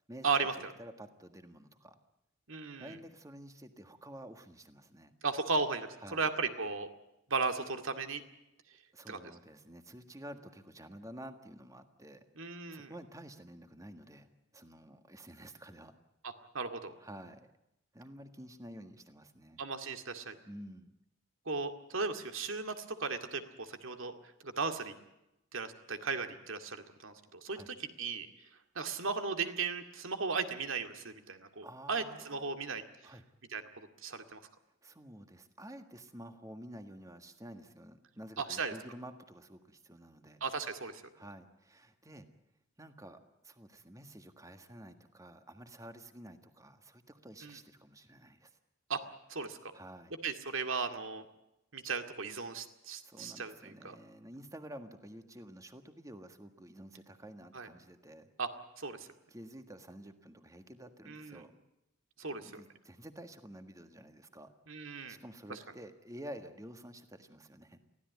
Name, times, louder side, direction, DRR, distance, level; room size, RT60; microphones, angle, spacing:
voice 1, 0.2-0.5 2.5-3.0 5.2-6.9 7.3-8.2 9.1-9.3 12.4-12.9 16.2-16.9 19.6-20.4 21.5-24.1 24.4-24.9 25.5-28.3 28.8-33.1 33.5-34.4 38.4-38.7 40.4-41.0 47.4-47.6 48.9-49.0 49.3-49.7 50.2-51.2 51.7-54.0 57.5-57.7 58.4-58.5 58.8-59.1 61.1-61.4 62.2-62.5 64.7-65.2 65.5-65.6, right 4 dB, 65° right, 7 dB, 2.2 m, -36 dB
voice 2, 0.8-2.0 2.8-5.1 6.0-6.2 8.9-12.2 12.7-14.3 14.5-16.0 17.0-17.5 17.9-19.6 20.5-20.9 27.5-27.7 31.6-32.6 33.0-33.2 34.8-40.4 41.1-42.3 42.8-48.5 49.7-50.1 53.0-58.3 59.3-61.5 62.4-64.5 65.1-67.8, right 1 dB, 15° right, 8 dB, 1.6 m, -50 dB
24.0 x 16.0 x 9.4 m, 0.89 s
head